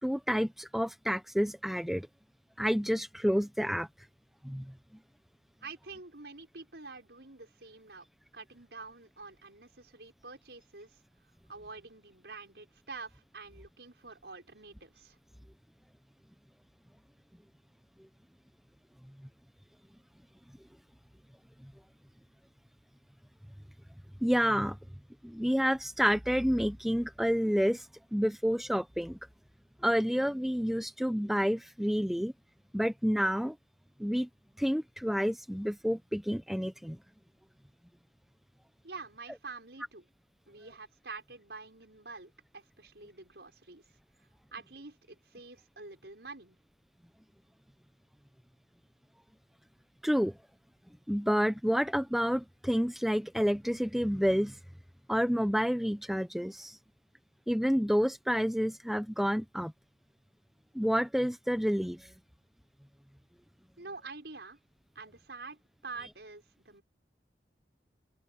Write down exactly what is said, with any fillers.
two types of taxes added. I just closed the app. I think many people are doing the same now, cutting down on unnecessary purchases, avoiding the branded stuff, and looking for alternatives. Yeah, we have started making a list before shopping. Earlier, we used to buy freely, but now we think twice before picking anything. Yeah, my family too. We have started buying in bulk, especially the groceries. At least it saves a little money. True, but what about things like electricity bills or mobile recharges? Even those prices have gone up. What is the relief? No idea. And the sad part is the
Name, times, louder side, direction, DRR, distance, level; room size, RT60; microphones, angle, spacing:
voice 1, 0.0-2.1 2.6-3.9 4.4-4.7 24.2-24.8 25.2-29.2 29.8-32.3 32.7-33.5 34.0-34.3 34.6-37.0 50.0-50.4 51.1-54.6 55.1-56.8 57.5-59.7 60.7-62.1, equal, ahead, 0.7 m, -29 dB
voice 2, 5.6-8.1 8.3-10.9 11.5-15.2 38.8-40.0 40.5-43.8 44.5-46.6 63.8-64.6 64.9-66.8, right 4 dB, 75° right, 5.9 m, -47 dB
open air
head